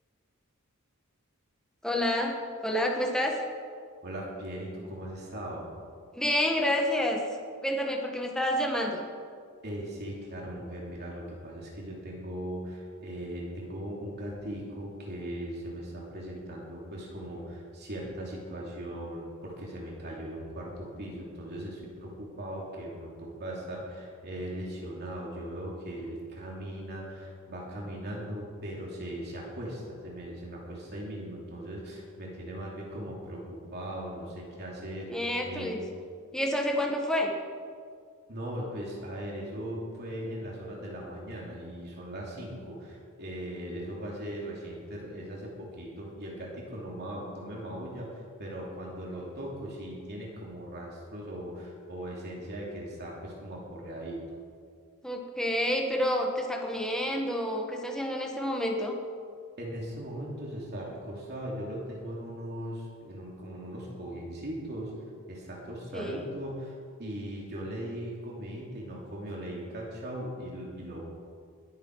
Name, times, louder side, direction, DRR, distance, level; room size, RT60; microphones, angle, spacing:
voice 1, 1.8-2.3 2.6-3.3 6.1-7.2 7.6-9.0 35.1-35.8 36.3-37.3 55.0-59.0 65.9-66.2, left 1 dB, 5° left, 1 dB, 1.5 m, -29 dB
voice 2, 4.0-5.7 9.6-35.7 38.3-54.2 59.6-64.9 65.3-71.0, right 1 dB, 50° right, -3 dB, 2.9 m, -39 dB
21.0 x 10.0 x 4.8 m, 2.1 s
head